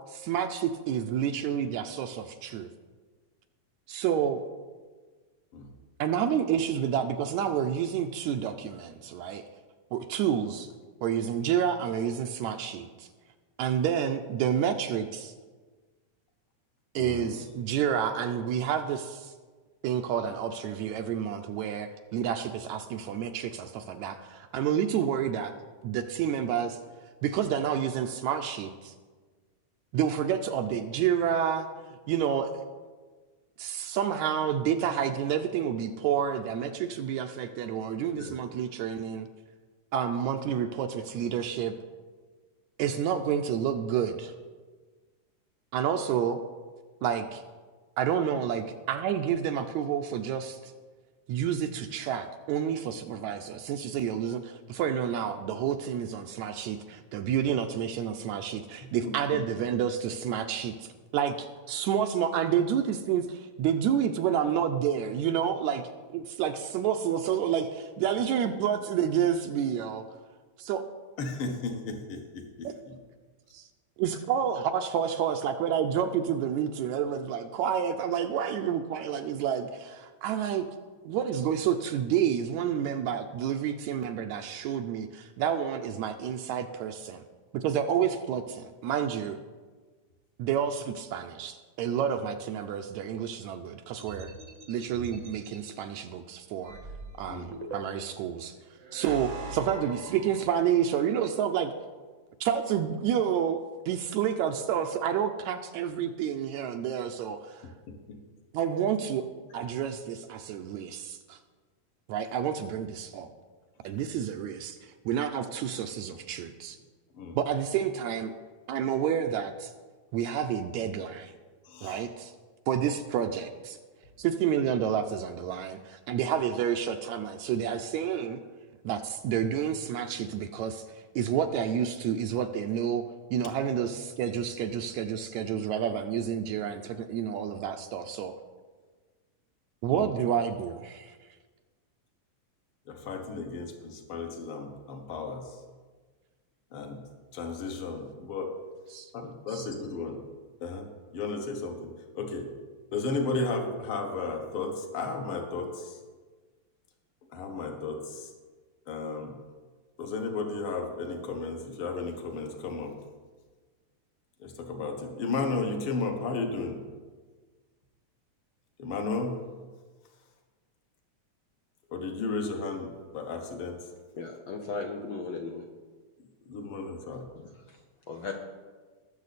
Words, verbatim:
Smartsheet is literally their source of truth. So I'm having issues with that because now we're using two documents, right? We're tools. We're using Jira and we're using Smartsheet. And then the metrics is Jira, and we have this thing called an ops review every month where leadership is asking for metrics and stuff like that. I'm a little worried that the team members, because they're now using Smartsheet, they'll forget to update Jira, you know, somehow data hygiene, everything will be poor, their metrics will be affected. We're doing this monthly training, um, monthly reports with leadership. It's not going to look good. And also, like, I don't know, like, I give them approval for just use it to track only for supervisors. Since you say you're losing, before you know now, the whole team is on Smartsheet. They're building automation on Smartsheet. They've added the vendors to Smartsheet. Like, small, small, and they do these things, they do it when I'm not there, you know? Like, it's like small, small, small, like, they're literally plotting against me, yo. So, it's all hush, hush, hush. Like, when I jump into the meeting, everyone's like, quiet. I'm like, why are you even quiet? Like, it's like, I'm like, what is going? So today is one member, delivery team member that showed me. That one is my inside person because they're always plotting. Mind you, they all speak Spanish. A lot of my team members, their English is not good because we're literally making Spanish books for um, primary schools. So sometimes they'll be speaking Spanish or, you know, stuff like try to, you know, be slick and stuff. So I don't catch everything here and there. So I want to address this as a risk, right? I want to bring this up. Like, this is a risk. We now have two sources of truth. Mm. But at the same time, I'm aware that we have a deadline, right? For this project. fifty million dollars is on the line, and they have a very short timeline. So they are saying that they're doing Smartsheet because it's what they're used to, is what they know, you know, having those schedules, schedules, schedules, schedules, rather than using Jira and, you know, all of that stuff. So what do I do? You're fighting against principalities and, and powers and transition. But that's a good one. Uh-huh. You want to say something? Okay. Does anybody have, have uh, thoughts? I have my thoughts. I have my thoughts. Um, does anybody have any comments? If you have any comments, come up. Let's talk about it. Emmanuel, you came up. How are you doing? Emmanuel? Or did you raise your hand by accident? Yeah, I'm fine. Good morning. Good morning, sir. Okay.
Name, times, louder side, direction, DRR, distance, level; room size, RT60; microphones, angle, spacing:
voice 1, 0.1-2.7 3.9-4.4 6.0-9.4 9.9-10.7 11.0-13.1 13.6-15.3 17.0-19.3 19.8-25.5 25.8-26.8 27.2-28.9 29.9-31.7 32.1-32.5 33.6-39.3 39.9-41.7 42.8-44.3 45.7-46.4 47.0-47.4 48.0-50.7 51.3-65.8 66.1-70.1 70.6-70.9 72.6-72.7 73.5-73.7 74.0-80.7 81.1-87.2 87.5-89.4 90.4-94.3 94.7-96.8 97.2-98.5 98.9-101.7 102.4-107.7 108.5-109.2 109.5-111.4 112.1-113.3 113.8-116.8 117.4-118.3 118.7-119.7 120.1-121.3 121.8-122.3 122.7-123.8 124.2-128.4 128.8-130.8 131.2-133.0 133.3-138.3 139.8-141.2 148.9-149.1 149.5-149.7, right 9 dB, 80° right, 6 dB, 1.9 m, -29 dB
voice 2, 17.0-17.4 38.2-38.4 59.0-59.4 71.2-73.0 97.3-97.5 108.1-108.2 117.1-117.4 121.7-122.1 139.9-140.1 142.9-145.6 146.7-147.0 147.3-148.5 149.1-150.2 150.6-152.5 152.9-156.0 157.3-158.3 158.9-159.4 160.0-163.0 164.4-166.9 168.8-169.4 171.9-173.8 176.5-177.3, left 3 dB, 55° left, 4 dB, 1.9 m, -34 dB
sound 1, 94.0-95.7 96.6-98.2 98.8-101.0, right 2 dB, 50° right, 0.9 m, -43 dB
voice 3, 174.1-175.7 177.4-178.3, left 4 dB, 75° left, 3 dB, 1.1 m, -37 dB
19.0 x 7.2 x 4.1 m, 1.4 s
omnidirectional pair, 3.3 m